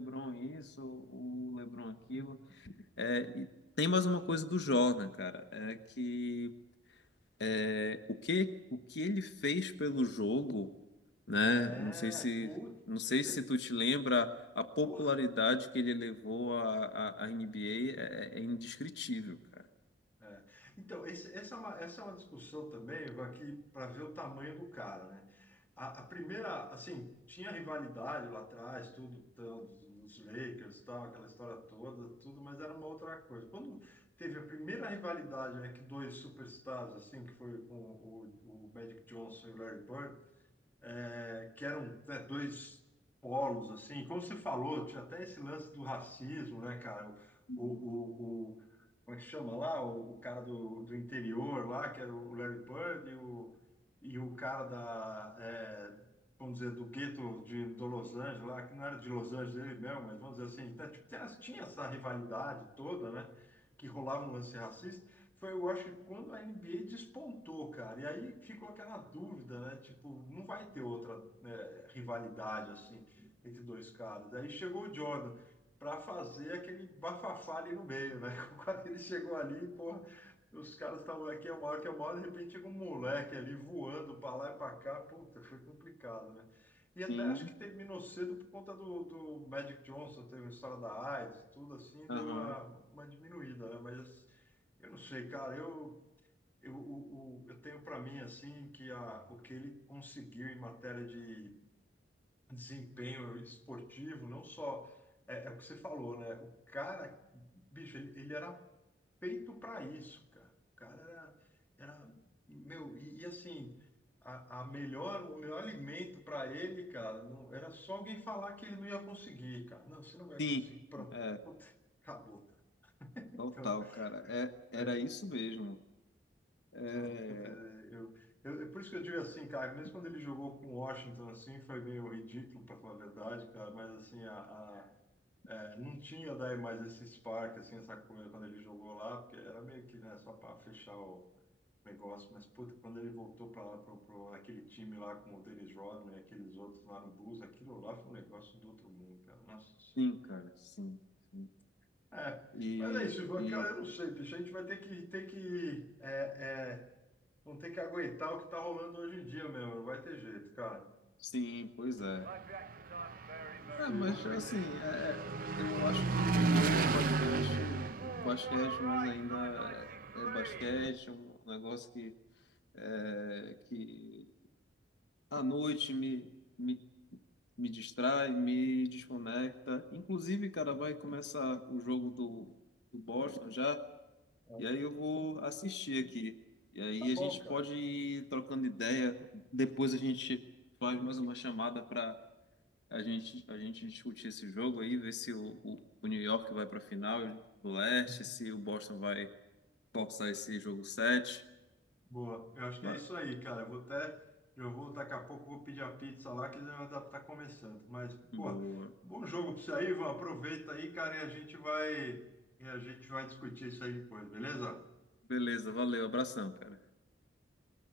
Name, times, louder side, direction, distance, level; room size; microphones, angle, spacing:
voice 1, 0.0-3.5 3.8-6.5 7.4-10.7 11.3-12.5 12.9-19.6 47.5-47.8 87.1-87.5 92.1-92.6 120.4-120.7 121.1-121.4 123.4-125.8 126.7-127.6 150.0-151.0 151.3-151.5 152.5-153.1 153.4-153.7 161.2-162.3 163.8-165.2 165.6-169.9 170.1-172.1 172.7-174.3 175.3-176.3 176.6-176.8 177.6-182.5 182.9-183.8 184.6-186.4 186.7-189.2 189.5-190.4 190.8-192.2 192.9-199.3 199.9-201.4 202.8-203.0 208.3-208.9 215.3-216.8, left 2 dB, 65° left, 1.2 m, -36 dB
voice 2, 11.5-12.8 13.2-13.4 14.8-15.1 20.2-40.2 40.8-42.8 43.2-48.6 49.1-53.6 54.0-56.1 56.4-75.5 75.8-94.4 94.8-95.9 96.6-101.6 102.5-105.0 105.3-108.6 109.2-110.5 110.8-111.3 111.8-112.2 112.5-113.8 114.2-121.2 121.5-121.7 122.0-122.5 123.0-124.0 124.7-124.9 126.9-134.9 135.5-141.2 141.8-150.0 152.1-152.4 152.8-156.9 157.5-160.9 163.6-164.4 184.5-184.7 187.0-187.6 198.1-198.2 202.1-204.2 204.6-212.3 212.6-214.8, left 1 dB, 10° left, 2.1 m, -44 dB
Engine, 162.0-170.9, right 3 dB, 50° right, 0.7 m, -35 dB
22.5 x 20.0 x 8.3 m
head